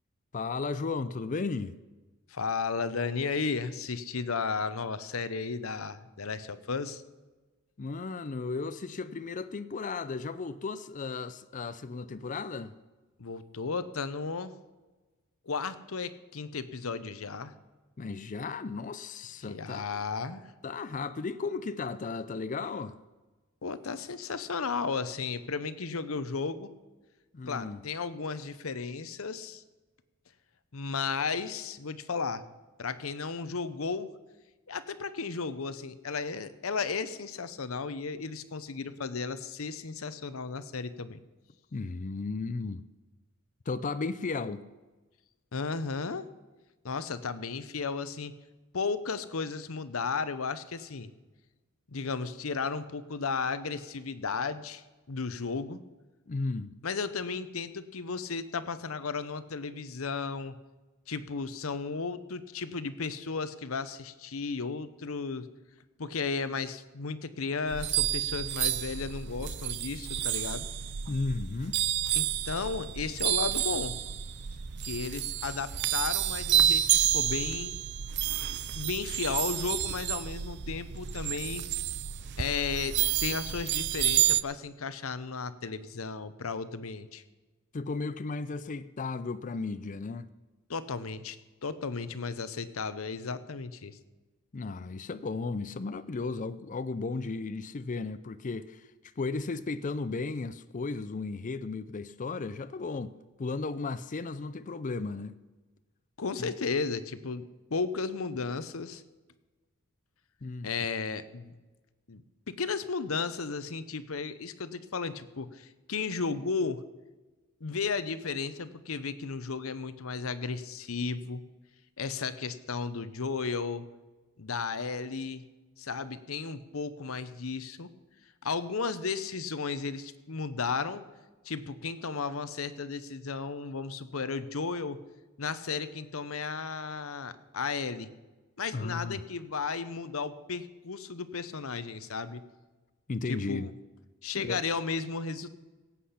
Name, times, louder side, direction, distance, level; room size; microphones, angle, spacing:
voice 1, 0.3-1.8 7.8-12.7 18.0-20.0 20.6-22.9 27.3-27.8 41.7-42.8 43.7-44.6 56.3-56.8 71.1-71.8 87.7-90.3 94.5-98.9 99.2-105.3 106.4-106.5 110.4-110.7 138.7-139.2 143.1-143.7 144.4-144.6, left 4 dB, 35° left, 0.5 m, -35 dB
voice 2, 2.3-7.0 13.2-14.5 15.5-17.5 19.4-20.4 23.6-26.7 27.5-29.6 30.7-32.4 32.8-34.1 34.7-41.2 45.5-46.3 46.8-48.3 48.7-51.1 51.9-55.8 56.8-60.5 61.1-65.5 66.0-70.7 72.1-73.9 74.8-77.7 78.7-81.6 82.4-82.9 83.2-87.2 90.7-91.4 91.6-94.0 106.2-107.4 107.7-109.0 110.6-111.5 112.1-116.8 117.6-121.4 122.0-123.9 124.4-125.4 125.8-127.9 128.4-131.0 131.4-135.0 135.4-138.1 138.6-142.4 143.3-143.7 144.2-145.5, left 4 dB, 70° left, 0.8 m, -34 dB
sound 1, 67.7-84.4, right 11 dB, 55° right, 0.5 m, -30 dB
17.0 x 8.5 x 5.8 m
head